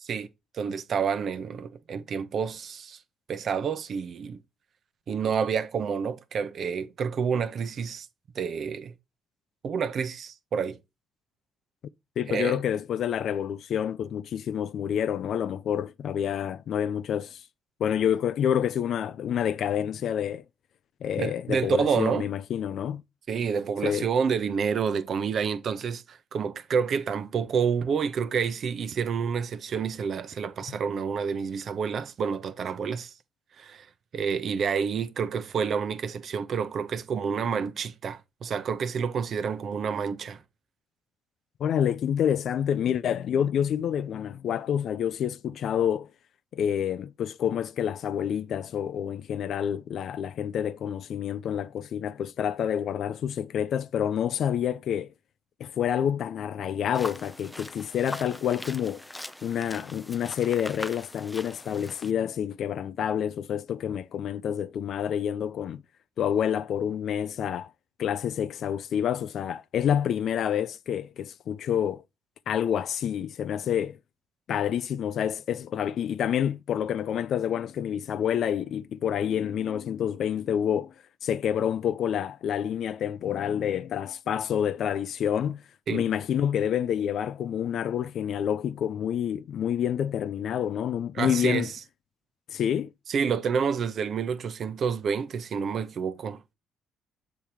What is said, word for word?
Sí, donde estaban en, en tiempos pesados y, y no había cómo, ¿no? Porque eh, creo que hubo una crisis de... Hubo una crisis por ahí. Sí, pues yo creo Eh, que después de la revolución, pues muchísimos murieron, ¿no? A lo mejor había, no había muchas, bueno, yo, creo- yo creo que sí hubo una, una decadencia de, de, eh, de de todo, población, me ¿no? imagino, ¿no? Sí, de Sí, población, de dinero, de comida, y entonces como que creo que tampoco hubo, y creo que ahí sí hicieron una excepción y se la, se la pasaron a una de mis bisabuelas, bueno, tatarabuelas, eh, y de ahí creo que fue la única excepción, pero creo que es como una manchita, o sea, creo que sí lo consideran como una mancha. órale, qué interesante. Mira, yo, yo siendo de Guanajuato, o sea, yo sí he escuchado, eh, pues, cómo es que las abuelitas o, o en general la, la gente de conocimiento en la cocina, pues, trata de guardar sus secretas, pero no sabía que fuera algo tan arraigado, o sea, que, que existiera tal cual como una, una serie de reglas tan bien establecidas e inquebrantables. O sea, esto que me comentas de tu madre yendo con tu abuela por un mes a clases exhaustivas, o sea, es la primera vez que, que escucho algo así, se me hace padrísimo, o sea, es, es o sea, y, y también por lo que me comentas de, bueno, es que mi bisabuela y, y- y por ahí en mil novecientos veinte hubo, se quebró un poco la, la línea temporal de traspaso de tradición. Me Sí, imagino que deben de llevar como un árbol genealógico muy, muy bien determinado, ¿no? No- Muy así bien, es. ¿sí? Sí, lo tenemos desde el mil ochocientos veinte, si no me equivoco.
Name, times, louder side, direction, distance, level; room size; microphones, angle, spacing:
voice 1, 0.5-3.0 3.3-4.4 5.1-8.1 8.3-8.9 9.6-10.8 12.3-12.6 21.2-22.3 23.3-33.1 33.6-33.9 34.1-40.4 85.9-86.0 91.1-91.7 93.1-96.4, right 6 dB, 60° right, 0.8 m, -29 dB
voice 2, 12.2-17.4 17.8-20.4 21.0-23.0 23.8-24.1 41.6-46.1 46.5-55.1 55.6-59.0 59.4-65.8 66.2-67.7 68.0-72.0 72.5-74.0 74.5-80.9 81.2-85.6 85.9-91.7 92.5-92.9, left 9 dB, 65° left, 0.4 m, -28 dB
sound 1, 56.9-62.1, left 1 dB, 10° left, 0.5 m, -41 dB
7.3 x 3.4 x 4.4 m
supercardioid pair, 60°, 0 cm